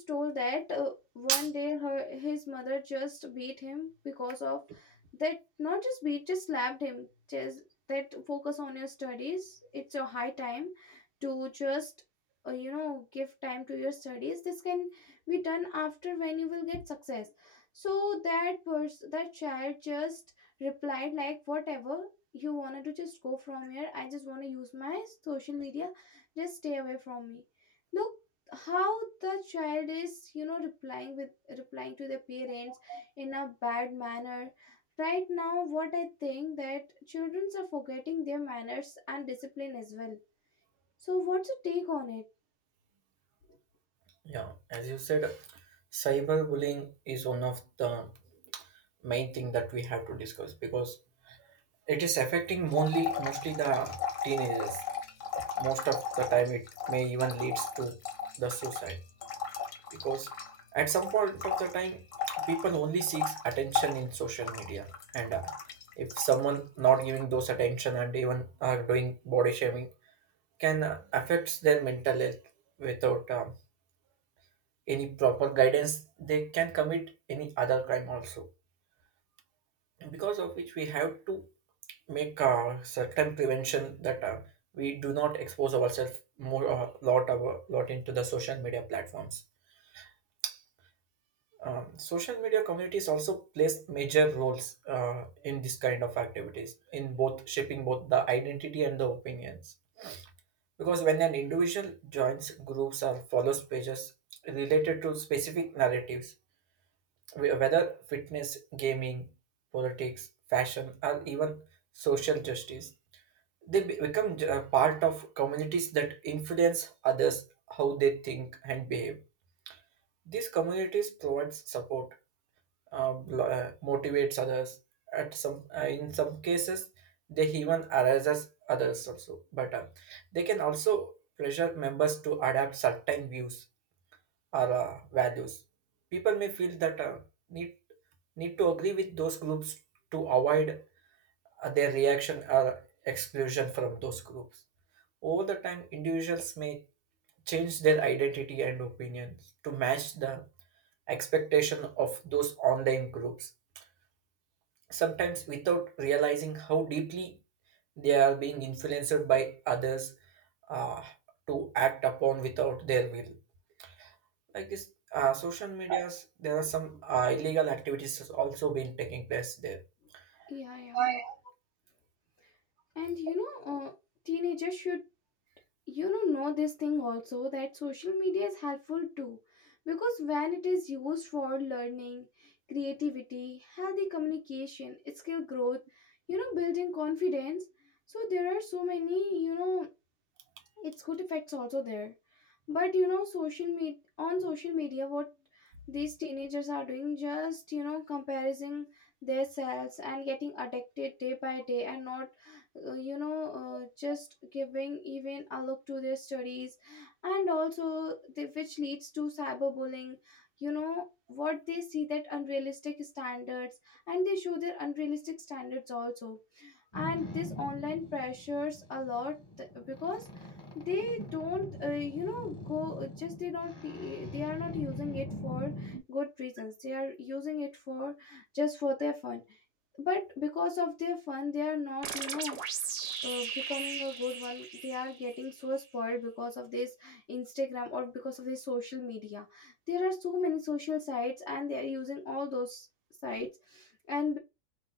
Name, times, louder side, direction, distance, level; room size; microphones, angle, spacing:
voice 1, 0.0-7.6 7.9-11.9 12.4-22.1 22.3-27.4 27.9-28.1 28.5-36.8 37.1-40.2 41.0-42.2 170.5-171.0 173.0-173.9 174.2-175.0 175.9-187.6 188.1-189.9 190.8-192.1 192.4-195.3 195.5-211.0 211.3-220.5 220.9-229.6 230.0-232.9 233.2-242.9 243.2-244.4, left 3 dB, 85° left, 0.6 m, -35 dB
voice 2, 44.2-45.4 45.9-48.1 48.5-48.6 49.0-51.0 51.3-51.4 51.9-54.0 54.2-54.8 55.6-58.0 58.4-59.0 59.9-60.3 60.7-64.9 65.1-65.5 66.0-69.9 70.6-72.4 72.8-73.5 74.9-78.5 80.0-81.4 82.1-84.4 84.7-89.4 89.9-90.1 90.4-90.6 91.6-99.7 100.0-100.2 100.8-104.1 104.4-106.3 107.3-109.3 109.7-111.7 112.0-112.9 113.7-119.2 119.7-119.8 120.3-122.1 122.9-124.8 125.1-126.8 127.3-131.1 131.4-133.6 134.5-135.6 136.1-137.2 137.5-137.7 138.4-139.8 140.1-140.8 141.6-144.4 145.2-146.8 147.5-149.4 149.6-150.4 151.1-153.5 154.9-157.4 158.0-160.1 160.7-161.1 161.5-163.4 163.8-164.1 164.5-164.9 165.1-169.8 170.9-171.4 203.7-203.8 225.9-226.0, right 7 dB, 80° right, 1.6 m, -30 dB
sound 1, 52.7-60.6 60.9-66.6 66.9-67.2, left 7 dB, 55° left, 0.9 m, -36 dB
Boat Water vehicle, 216.9-226.0, left 1 dB, 25° left, 0.6 m, -42 dB
sound 2, 232.0-235.5, right 7 dB, 60° right, 1.1 m, -37 dB
5.9 x 2.0 x 3.8 m
omnidirectional pair, 2.4 m